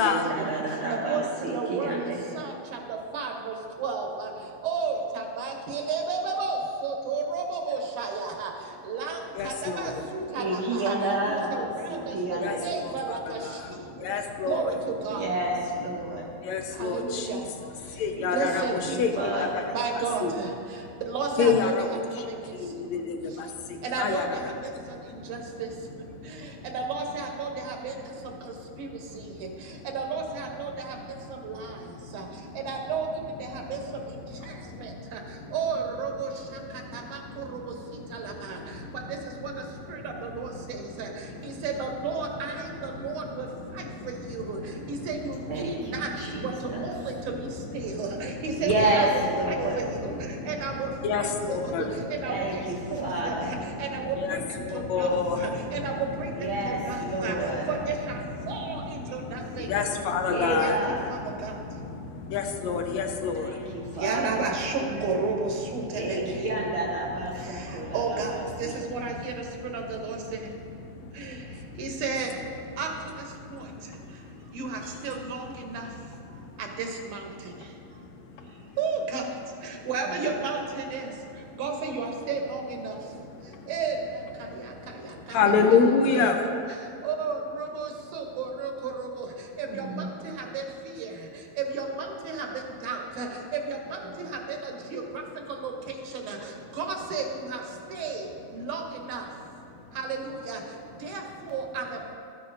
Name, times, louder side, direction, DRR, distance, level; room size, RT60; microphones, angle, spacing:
voice 1, 0.0-2.2 10.3-12.6 15.1-16.2 18.1-19.6 45.5-46.9 48.6-49.8 52.2-53.5 56.3-57.7 60.3-61.1 63.3-64.4 65.9-68.7 80.1-80.2 85.3-86.2 89.6-90.3, right 2 dB, 70° right, -4 dB, 1.2 m, -30 dB
voice 2, 0.9-4.3 4.6-8.5 8.8-10.9 11.3-13.6 14.5-15.2 16.8-17.5 18.3-18.7 19.7-20.5 21.1-22.0 22.5-22.6 23.8-25.0 25.3-25.7 26.3-27.9 28.5-28.9 29.1-29.3 29.9-31.0 31.4-31.8 32.1-32.3 32.5-33.1 33.4-33.8 34.5-34.6 34.8-35.2 35.5-36.3 36.9-37.6 38.1-38.6 39.1-39.5 39.9-43.5 43.7-44.6 44.9-46.1 46.4-46.5 46.8-47.5 47.7-49.2 49.5-50.9 51.2-52.6 52.9-57.4 57.7-58.1 58.5-59.7 60.6-61.5 64.0-66.4 67.4-69.3 69.7-70.5 71.2-71.4 71.8-72.3 72.8-72.9 73.5-73.7 74.5-75.9 76.6-77.3 78.8-79.2 79.6-81.1 81.6-83.0 83.7-84.0 84.6-85.0 85.3-85.5 86.2-86.3 86.7-86.8 87.0-89.3 89.6-91.1 91.6-95.2 95.5-95.7 96.1-97.6 97.9-98.3 98.5-99.2 100.0-100.6 101.0-102.2, right 4 dB, 90° right, 2 dB, 2.4 m, -33 dB
voice 3, 9.3-10.0 12.4-14.7 16.4-19.6 20.2-20.3 20.9-21.0 21.4-21.9 22.1-24.4 24.8-25.4 26.1-26.7 28.8-29.8 31.4-32.6 33.5-33.8 34.3-35.5 36.7-39.0 39.6-40.2 40.6-40.8 41.2-41.6 42.9-45.1 45.5-46.0 47.0-47.3 47.8-48.4 49.8-52.3 52.6-56.0 56.7-57.7 58.4-60.8 61.3-63.9 67.3-67.9 69.2-69.3 70.8-71.8 73.4-74.6 76.3-76.6 77.3-78.8 79.7-79.9 81.5-81.6 83.3-83.7 84.4-86.4, left 5 dB, 80° left, 4 dB, 1.8 m, -31 dB
13.0 x 8.3 x 2.6 m, 2.6 s
omnidirectional pair, 3.3 m